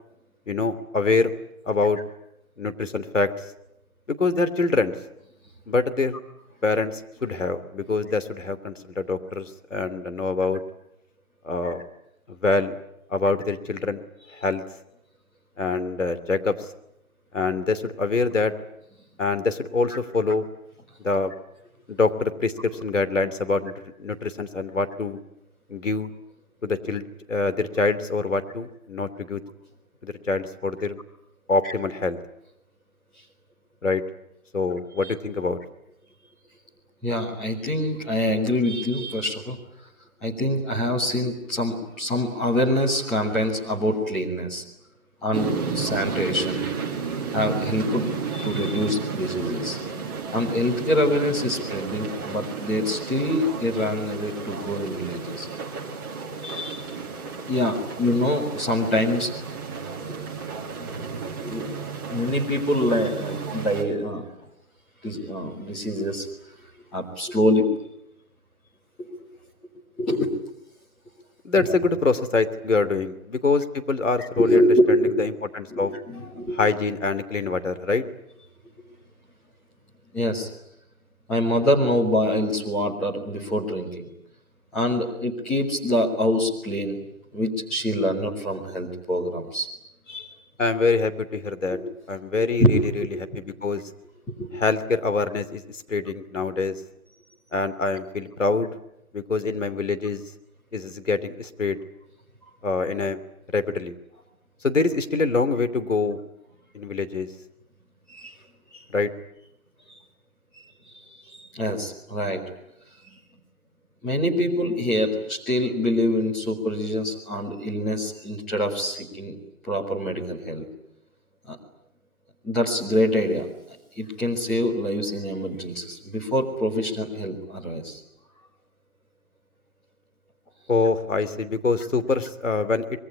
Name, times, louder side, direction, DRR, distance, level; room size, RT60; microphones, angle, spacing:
voice 1, 0.5-1.3 1.7-2.0 2.6-3.3 4.1-4.9 5.7-6.2 6.6-10.6 11.4-11.9 12.3-12.8 13.1-14.0 14.3-14.6 15.6-16.7 17.3-18.5 19.2-20.5 21.0-21.3 21.9-25.2 25.7-26.1 26.6-29.4 30.0-31.0 31.5-32.2 33.8-34.0 34.5-35.6 71.4-75.9 76.6-78.0 90.6-91.8 92.1-93.8 94.5-96.8 97.5-98.8 99.1-100.2 100.7-101.8 102.6-103.2 103.5-103.9 104.6-106.2 106.7-107.3 108.9-109.1 130.7-132.8, left 3 dB, 60° left, 9 dB, 3.0 m, -25 dB
voice 2, 37.0-39.6 40.2-44.6 45.2-46.6 47.3-49.8 50.3-55.5 56.4-56.9 57.5-59.3 61.2-61.7 62.1-64.3 65.0-66.3 66.9-67.7 69.0-69.1 70.0-70.3 74.2-75.1 75.7-76.6 80.1-80.5 81.3-84.1 84.7-87.0 87.3-89.7 90.1-90.3 91.7-91.8 92.3-92.7 94.3-94.5 102.8-102.9 108.1-108.4 108.7-108.8 110.5-112.4 114.0-119.3 119.6-120.7 121.4-121.6 122.4-123.5 123.9-128.0, left 1 dB, ahead, -5 dB, 1.0 m, -25 dB
sound 1, 45.3-63.8, right 5 dB, 15° right, 1.8 m, -32 dB
25.0 x 22.5 x 9.8 m, 0.81 s
figure-of-eight pair, 155°, 43 cm